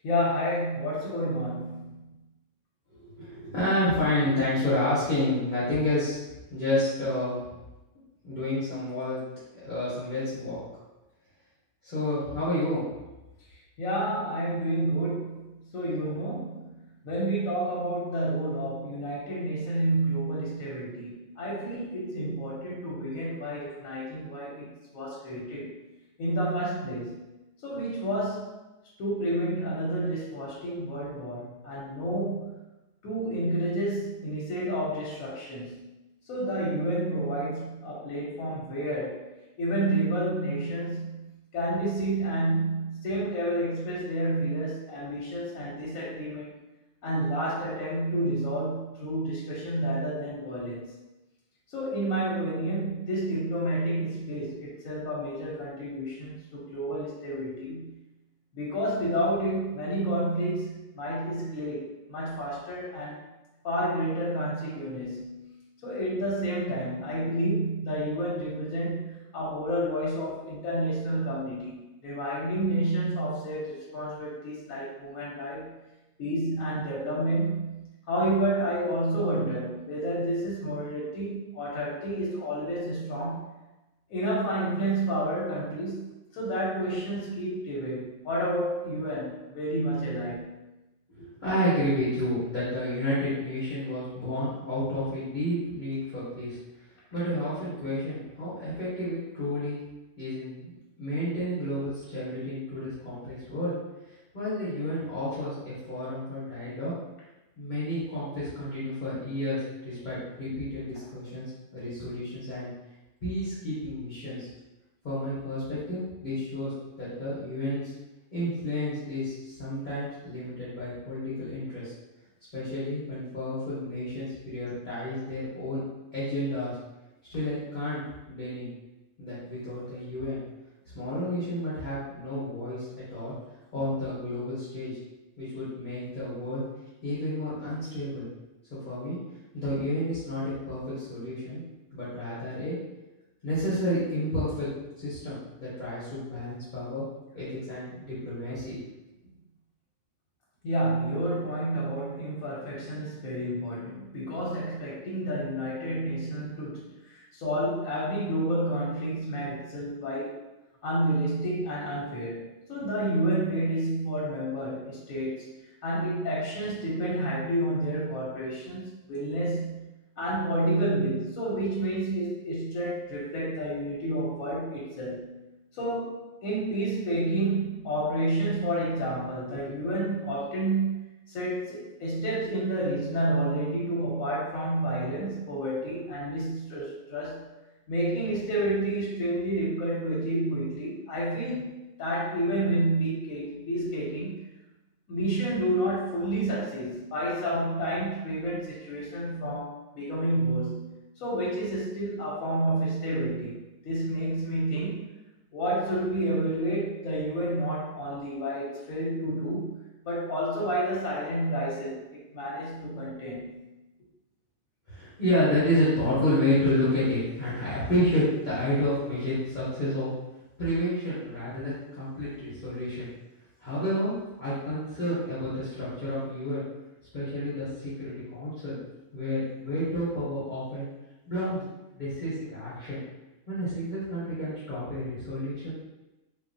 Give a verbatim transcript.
Yeah, hi, what's going on? I'm fine, thanks for asking. Nothing else, just uh, doing some work, uh, some else work. So, how are you? Yeah, I am doing good. So, you know, when we talk about the role of United Nations in global stability, I feel it's important to begin by recognizing why it was created in the first place. So, which was to prevent another devastating world war and no to encourages initiate of destructions. So the U N provides a platform where even rival nations can be sit and same table express their fears, ambitions and disagreement and last attempt to resolve through discussion rather than violence. So in my opinion, this diplomatic space itself a major contribution to global stability because without it, many conflicts might escalate much faster and far greater consequences. So, at the same time, I believe the U N represents a moral voice of international community, reminding nations of shared responsibilities like human rights, peace, and development. However, I also wonder whether this is morality authority is always strong enough to influence power countries. So that questions keep debate. What about U N? Very much alive. I agree with you that the United Nations was born out of a deep need for peace. But I often question how effective it truly is in maintaining global stability in today's complex world. While the U N offers a forum for dialogue, many conflicts continue for years despite repeated discussions, resolutions, and peacekeeping missions. From my perspective, this shows that the U N's influence is sometimes limited by political interests, especially when powerful nations prioritize their own agendas. Still, I can't deny that without the U N, smaller nations might have no voice at all on the global stage, which would make the world even more unstable. So, for me, the U N is not a perfect solution, but rather a necessary imperfect system that tries to balance power, ethics, and diplomacy. Yeah, your point about imperfection is very important because expecting the United Nations to solve every global conflict may itself by unrealistic and unfair. So the U N made is for member states and its actions depend heavily on their corporations, willingness and political will. So which means its strength reflect the unity of world itself. So, in peacemaking operations, for example, the U N often sets steps in the regional already to apart from violence, poverty, and mistrust, making stability extremely difficult to achieve quickly. I feel that even when peacemaking mission do not fully succeed, by sometimes prevent situations from becoming worse. So, which is still a form of stability. This makes me think what should we evaluate the U N not only by its failed to do, but also by the silent crisis it managed to contain. Yeah, that is a thoughtful way to look at it, and I appreciate the idea of measuring success of prevention rather than complete resolution. However, I concern about the structure of U N, especially the Security Council, where veto power often blocks decisive action. When a single country can stop a resolution,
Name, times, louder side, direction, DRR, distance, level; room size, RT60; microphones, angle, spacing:
voice 1, 0.0-2.1 13.5-25.7 26.2-27.3 27.6-28.5 29.0-32.6 33.0-35.8 36.3-39.3 39.6-46.5 47.0-50.9 51.7-57.9 58.5-63.3 63.6-65.5 65.8-75.7 76.2-83.5 84.1-86.1 86.3-90.6 150.6-160.3 160.8-165.5 165.8-169.9 170.2-175.3 175.7-181.0 181.3-187.5 187.9-194.3 195.1-205.1 205.5-213.6, right 1 dB, 85° left, -5 dB, 1.1 m, -30 dB
voice 2, 2.9-6.2 6.5-7.4 8.2-9.2 9.6-10.6 11.8-12.8 16.0-16.1 91.1-96.6 97.1-99.8 100.2-100.7 101.0-103.7 104.3-106.9 107.6-112.7 113.2-114.5 115.0-116.7 117.0-117.9 118.3-121.9 122.5-125.8 126.1-126.7 127.3-128.0 128.3-128.7 129.2-130.4 130.9-133.3 133.7-135.0 135.4-136.6 137.0-138.3 138.7-139.2 139.5-141.6 141.9-142.8 143.4-144.8 145.0-147.0 147.3-148.9 214.9-220.1 220.6-223.1 223.6-224.1 224.4-226.6 227.1-228.8 229.1-230.8 231.3-233.0 233.5-235.8, left 1 dB, 40° left, -11 dB, 0.9 m, -30 dB
3.2 x 2.3 x 2.6 m, 1.0 s
omnidirectional pair, 1.4 m